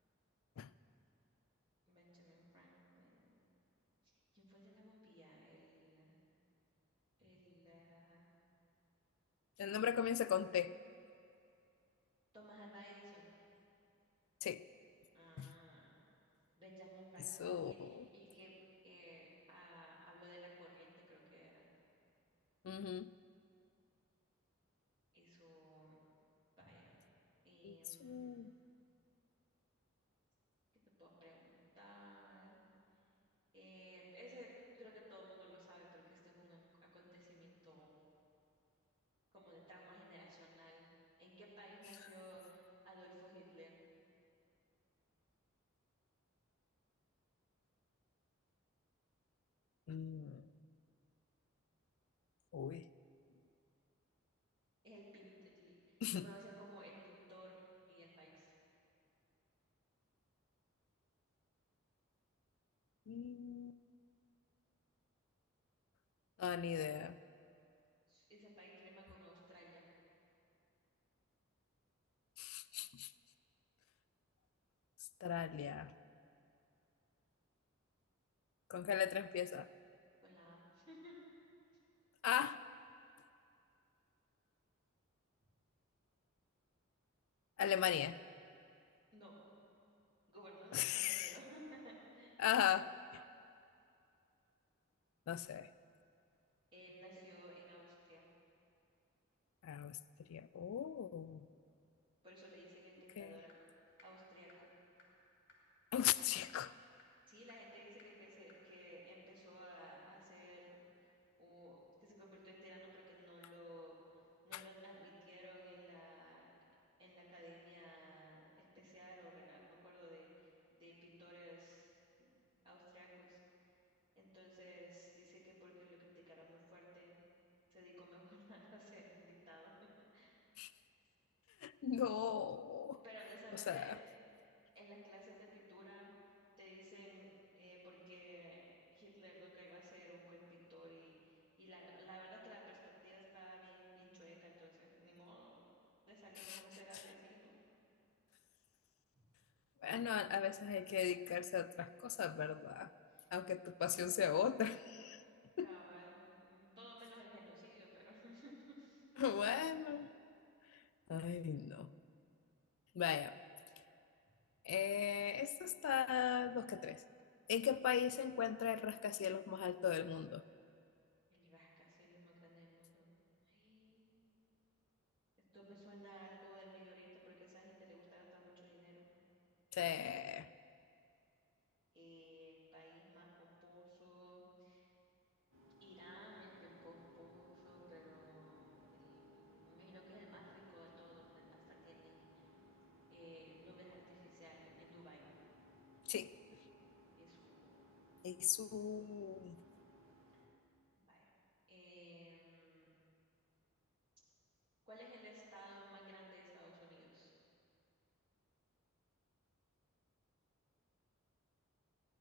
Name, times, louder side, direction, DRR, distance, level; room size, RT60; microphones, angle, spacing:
voice 1, 1.9-3.2 4.3-6.1 7.2-8.3 12.3-13.3 15.1-15.9 16.6-18.5 18.8-21.6 25.1-26.0 26.6-26.9 27.4-28.5 30.7-32.6 33.5-36.6 36.9-37.9 39.3-40.9 41.2-43.8 54.8-57.6 57.9-58.5 68.1-69.8 80.2-81.2 89.1-89.3 90.3-92.4 96.7-98.3 102.2-103.5 104.0-104.7 107.3-111.1 111.4-116.4 117.0-121.9 122.2-122.3 122.6-123.4 124.1-127.2 127.7-129.7 130.1-130.5 133.0-133.9 134.7-136.1 136.6-138.6 138.9-145.6 146.0-147.5 153.1-153.3 155.6-159.0 164.2-164.3 171.3-173.1 173.5-174.2 175.5-179.1 181.9-184.9 185.8-192.5 193.1-195.3 197.2-197.8 201.0-201.3 201.7-202.9 204.9-207.3, equal, 25° right, -7 dB, 3.3 m, -58 dB
voice 2, 9.6-10.7 14.4-14.6 15.4-15.5 17.4-18.1 22.6-23.1 27.6-28.5 49.9-50.5 52.5-52.9 56.0-56.2 63.1-63.8 66.4-67.2 72.4-73.1 75.2-75.9 78.7-79.7 82.2-82.6 87.6-88.2 90.7-91.3 92.4-93.2 95.3-95.7 99.6-100.0 100.3-101.5 103.2-103.4 105.9-106.7 114.5-114.6 130.6-130.7 131.6-133.0 133.5-134.0 146.4-146.6 149.8-152.9 153.3-155.2 155.6-155.7 159.2-160.1 160.7-160.8 161.1-161.9 162.9-163.4 164.7-167.0 167.5-170.4 179.7-180.5 196.1-196.3 198.2-199.6, left 9 dB, 80° left, 15 dB, 0.3 m, -38 dB
sound 1, 103.5-103.6 104.0-104.1 104.5-104.6 105.0-105.1 105.5-105.6 106.0-106.1 106.5-106.6 107.0-107.1 107.5-107.6 108.0-108.1 108.5-108.6, left 4 dB, 55° left, 2.7 m, -62 dB
sound 2, 185.5-200.5, equal, 70° right, 2.0 m, -64 dB
15.5 x 9.2 x 6.2 m, 2.5 s
head